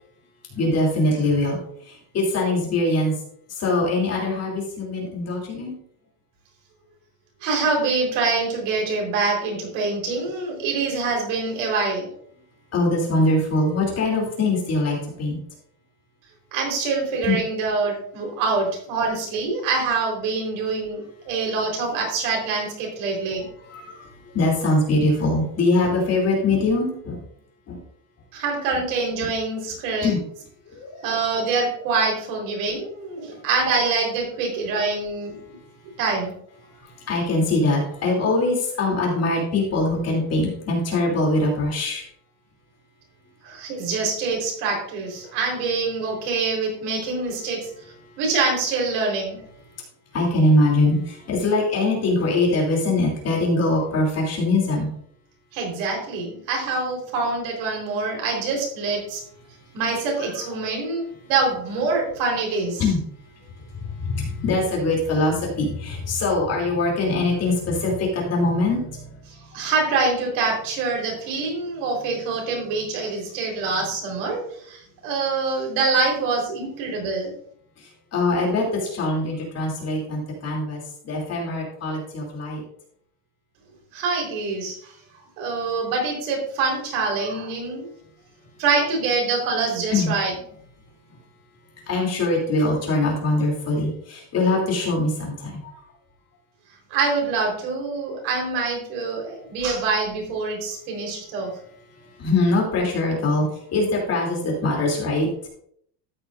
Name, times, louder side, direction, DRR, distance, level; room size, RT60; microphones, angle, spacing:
voice 1, 0.5-3.2 3.5-5.8 12.7-15.4 17.2-17.3 23.6-27.2 27.7-27.8 30.0-30.2 30.7-31.1 36.6-42.0 50.1-54.9 60.2-60.4 62.8-69.2 69.5-69.6 77.8-82.6 89.9-90.1 91.9-95.7 101.9-105.5, left 2 dB, 30° left, -2 dB, 3.0 m, -23 dB
voice 2, 7.4-12.1 16.5-23.5 28.3-30.1 31.0-35.6 36.0-36.3 43.4-47.7 48.2-49.4 55.5-59.2 59.7-61.0 61.3-62.8 69.3-77.3 83.9-84.9 85.4-87.9 88.6-90.3 96.9-101.5, right 4 dB, 90° right, 0 dB, 4.3 m, -25 dB
13.0 x 8.4 x 2.6 m, 0.65 s
cardioid pair, 170°, 50 cm